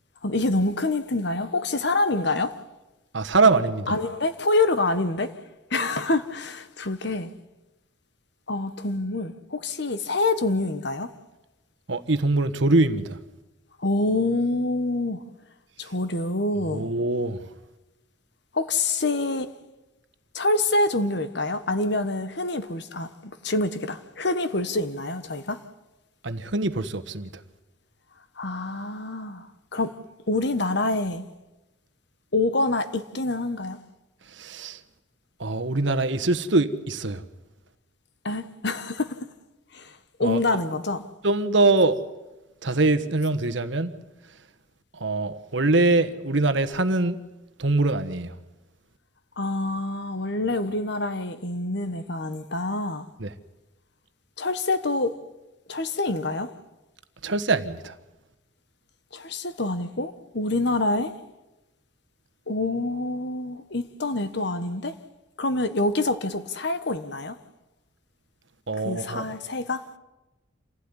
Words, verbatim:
이게 너무 큰 힌트인가요? 혹시 사람인가요? 아, 사람 아닙니다. 아닌데? 포유류가 아닌데? 두 개. 어, 동물. 혹시 새 종류인가요? 어, 이 동물은 조류입니다. 오, 조류. 오. 혹시 철새 종류일까요? 아니면은 흔히 볼 수, 아, 질문이 두 개다. 흔히 볼 수 있나요, 저희가? 아니, 흔히 볼 수 없습니다. 아, 그럼 우리나라에 오거나 있기는 한가요? 어, 우리나라에 있을 수도 있어요. 에? 온다는 어, 거죠? 좀 더 자세히 설명드리자면 어, 원래 우리나라에 사는 동물은 아니에요. 아, 원래 우리나라에 있는 애가 아니다. 네. 철새도 철새인가요? 철새 아닙니다. 철새도 아니고 우리나라에 오, 있던 애도 아닌데? 그러면 여기서 계속 살고 있나요? 어... 그 사, 새가?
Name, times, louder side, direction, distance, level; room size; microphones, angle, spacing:
voice 1, 0.2-2.5 3.9-5.3 5.7-7.3 8.5-11.1 13.8-15.2 15.8-16.9 18.5-19.5 20.3-25.6 28.4-29.9 30.3-31.2 32.3-33.8 38.2-39.2 39.7-39.9 40.2-41.0 49.4-53.1 54.4-55.1 55.7-56.5 59.1-61.1 62.5-64.9 65.4-67.4 68.8-69.8, left 2 dB, 55° left, 1.3 m, -26 dB
voice 2, 3.1-3.9 11.9-13.2 16.7-17.4 26.2-27.3 34.3-34.8 35.4-37.2 40.2-40.4 41.2-42.0 42.6-43.9 45.0-47.2 47.6-48.3 53.2-53.3 57.2-57.9 68.7-69.2, right 2 dB, 65° right, 1.4 m, -23 dB
27.0 x 16.0 x 9.9 m
head